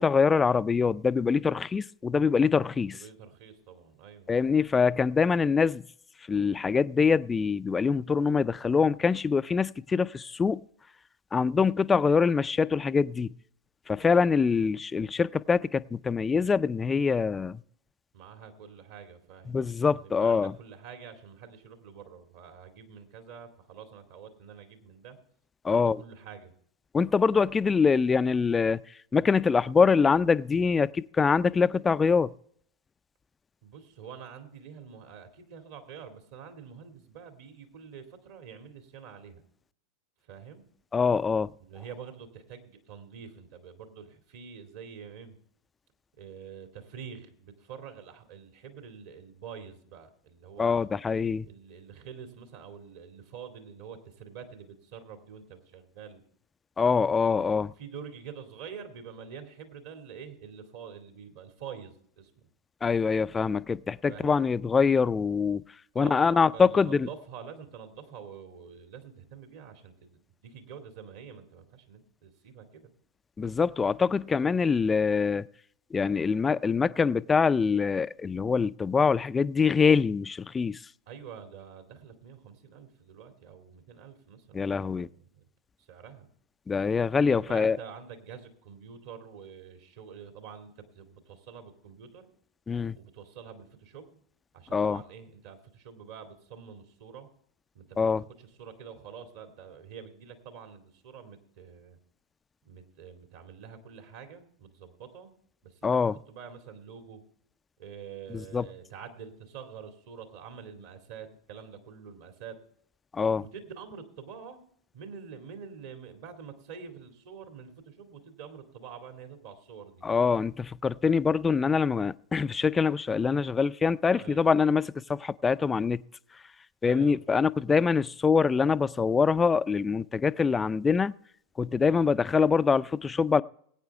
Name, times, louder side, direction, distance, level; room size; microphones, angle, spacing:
voice 1, 0.0-3.0 4.3-5.8 6.3-10.6 11.3-13.3 13.9-17.6 19.5-20.5 25.6-26.0 26.9-28.8 29.1-32.3 40.9-41.5 50.6-51.5 56.8-57.7 62.8-65.6 66.0-67.1 73.4-75.5 75.9-80.8 84.5-85.1 86.7-87.8 92.7-93.0 94.7-95.0 98.0-98.2 105.8-106.1 108.3-108.6 113.1-113.4 120.0-126.0 126.8-131.1 131.6-133.4, left 5 dB, 20° left, 0.4 m, -24 dB
voice 2, 2.9-4.3 18.1-25.2 25.7-26.5 33.6-39.4 40.3-40.6 41.6-45.4 46.2-50.9 51.5-56.2 57.3-62.3 64.1-64.4 65.9-72.9 81.1-85.4 85.9-86.3 87.2-92.3 92.9-94.2 94.5-97.3 97.7-102.0 102.6-105.3 105.6-107.2 107.8-112.5 113.4-114.6 114.9-120.1 124.1-124.6 126.8-127.2 131.8-132.1, right 7 dB, 60° right, 2.3 m, -46 dB
20.0 x 8.9 x 3.5 m
hypercardioid pair, 90°, 0 cm